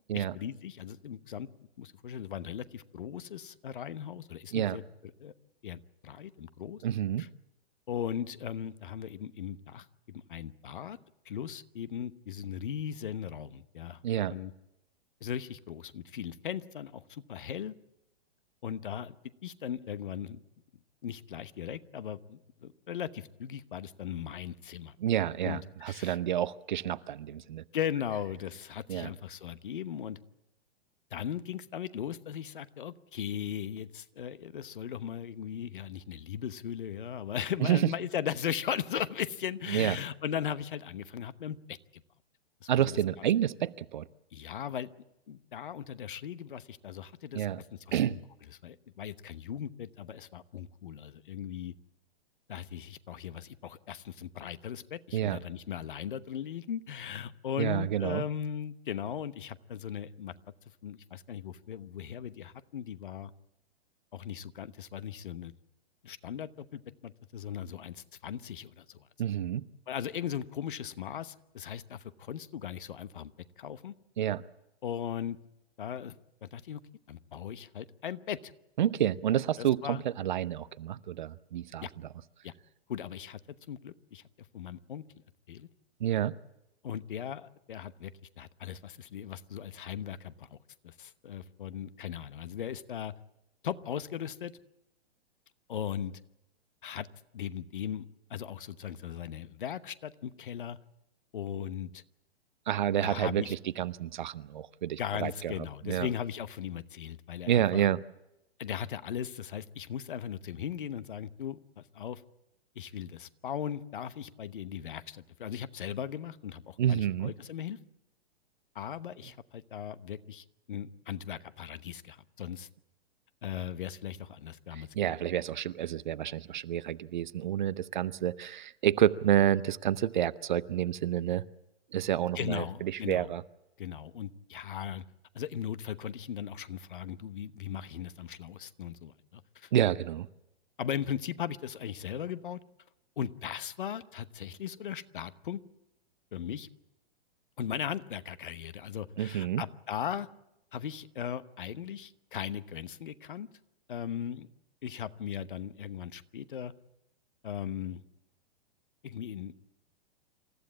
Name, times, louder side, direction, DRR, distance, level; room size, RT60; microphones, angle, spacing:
voice 1, 0.1-1.5 1.8-5.3 5.6-6.8 7.2-7.3 7.9-11.0 11.2-14.0 14.3-14.5 15.2-17.7 18.6-19.2 19.4-20.4 21.0-24.9 25.4-26.2 27.7-30.2 31.1-42.0 42.6-43.0 44.3-44.9 45.3-48.2 48.6-51.7 52.5-60.3 60.8-63.3 64.1-65.5 66.0-69.1 69.9-73.3 73.6-74.0 74.8-75.4 75.8-76.8 77.1-78.5 79.6-80.0 81.8-81.9 82.4-82.5 82.9-83.4 83.7-84.2 84.5-85.0 85.5-85.7 86.8-90.6 90.8-93.1 93.6-94.5 95.7-96.1 96.8-97.1 97.3-98.0 98.3-100.8 101.3-102.0 103.0-103.5 105.0-107.9 108.6-112.2 112.7-117.8 118.7-122.7 123.4-125.1 132.3-133.3 133.8-135.0 135.3-139.7 140.8-142.6 143.2-145.6 146.3-146.7 147.6-150.3 150.7-153.5 153.9-154.5 154.8-156.7 157.4-158.0 159.0-159.5, left 9 dB, 55° left, 15 dB, 1.1 m, -38 dB
voice 2, 6.8-7.3 14.0-14.3 25.0-27.6 28.9-29.1 37.7-37.8 39.7-40.0 42.7-44.1 47.3-47.6 47.9-48.2 55.1-55.4 57.6-58.2 69.2-69.7 74.2-74.4 78.8-81.9 86.0-86.4 102.7-105.5 105.8-106.1 107.5-108.0 116.8-117.3 124.8-131.4 131.9-133.4 139.7-140.3 149.2-149.6, right 11 dB, 50° right, 17 dB, 0.7 m, -29 dB
27.5 x 14.5 x 8.6 m, 0.89 s
figure-of-eight pair, 110°, 31 cm